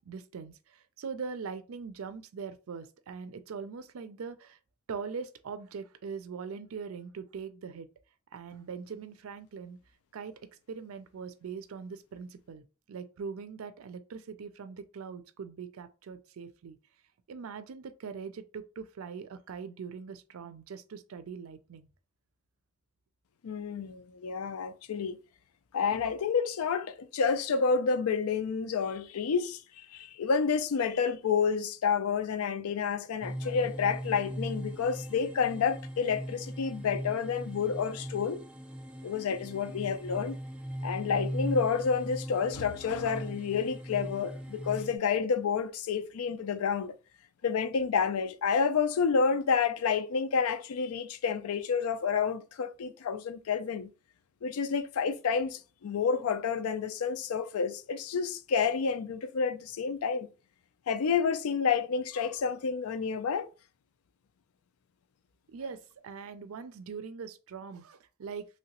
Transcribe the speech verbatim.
distance. So the lightning jumps there first, and it's almost like the tallest object is volunteering to take the hit. And Benjamin Franklin kite experiment was based on this principle, like proving that electricity from the clouds could be captured safely. Imagine the courage it took to fly a kite during a storm just to study lightning. Hmm, yeah, actually. And I think it's not just about the buildings or trees. Even this metal poles, towers, and antennas can actually attract lightning because they conduct electricity better than wood or stone, because that is what we have learned. And lightning rods on these tall structures are really clever because they guide the bolt safely into the ground, preventing damage. I have also learned that lightning can actually reach temperatures of around thirty thousand Kelvin, which is like five times more hotter than the sun's surface. It's just scary and beautiful at the same time. Have you ever seen lightning strike something uh, nearby? Yes, and once during a storm, like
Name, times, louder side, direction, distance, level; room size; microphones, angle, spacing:
voice 1, 0.1-4.6 4.9-7.9 8.3-9.8 10.1-10.3 10.7-16.8 17.3-21.9 65.5-68.4, right 5 dB, 75° right, 0.4 m, -41 dB
voice 2, 23.4-25.2 25.7-29.6 29.9-38.4 39.0-40.4 40.8-47.0 47.4-53.9 54.4-60.3 60.9-63.5, left 6 dB, 90° left, 0.4 m, -29 dB
sound 1, 33.2-45.0, equal, 5° right, 0.4 m, -39 dB
3.0 x 2.8 x 2.9 m
head